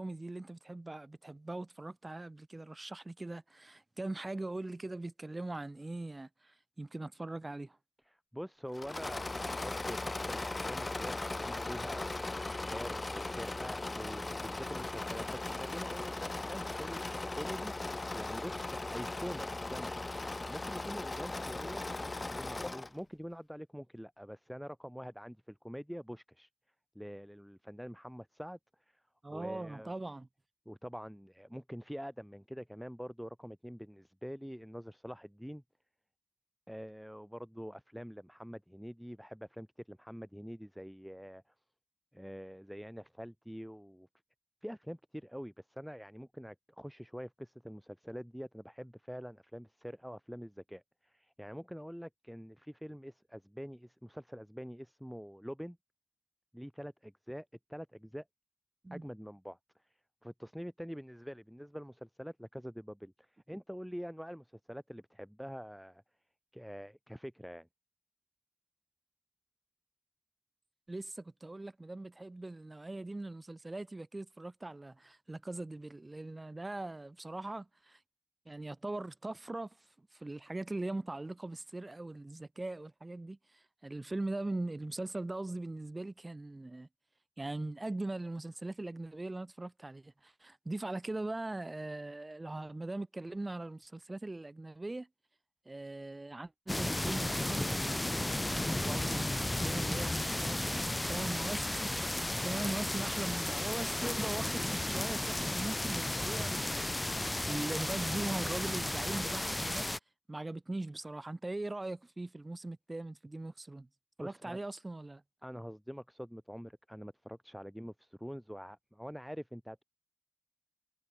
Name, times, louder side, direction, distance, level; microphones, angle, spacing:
voice 1, 0.0-7.8 29.2-30.3 58.8-59.1 70.9-78.0 78.5-79.7 80.1-86.9 87.4-95.1 95.7-97.7 98.1-109.9 110.3-113.9 114.2-115.2, right 2 dB, 60° right, 5.9 m, -41 dB
voice 2, 8.1-20.0 20.4-26.5 26.9-28.6 28.9-29.0 29.3-29.9 30.6-35.6 36.7-41.4 42.1-44.1 44.6-55.8 56.5-58.2 58.9-59.6 59.8-66.0 66.5-67.7 114.2-114.6 115.4-119.8, equal, ahead, 3.4 m, -45 dB
Engine / Mechanisms, 8.7-23.0, left 2 dB, 65° left, 2.2 m, -38 dB
sound 1, 96.7-110.0, left 1 dB, 35° left, 0.3 m, -34 dB
wide cardioid pair, 45°, 0 cm